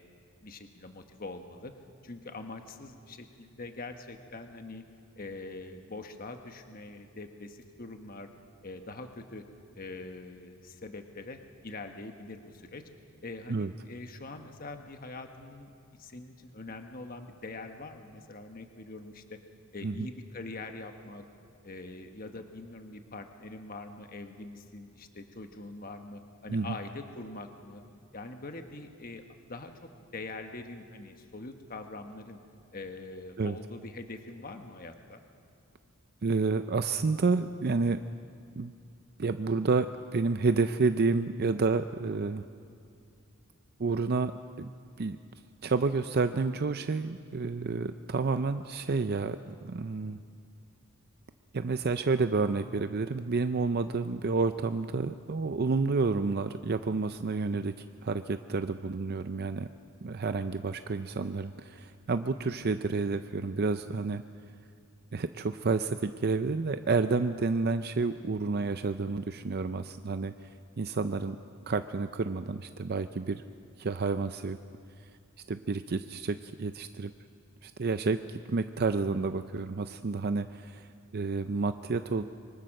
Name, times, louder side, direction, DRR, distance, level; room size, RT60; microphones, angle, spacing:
voice 1, 0.4-1.7 2.0-4.8 5.2-8.3 8.6-9.5 9.7-12.9 13.2-15.7 16.0-19.4 19.7-21.2 21.6-27.8 28.1-29.7 30.1-32.4 32.7-35.2 62.5-62.6 70.4-70.5, left 2 dB, 40° left, 6 dB, 1.2 m, -43 dB
voice 2, 36.2-38.0 38.6-38.7 39.2-39.9 40.1-42.4 43.8-44.3 44.6-44.7 45.0-45.2 45.6-50.2 51.5-57.7 58.0-59.7 60.0-64.2 65.1-70.3 70.8-71.4 71.7-73.4 73.8-74.6 75.5-77.1 77.6-82.2, right 4 dB, 45° right, 10 dB, 0.5 m, -30 dB
24.5 x 24.0 x 6.5 m, 2.4 s
head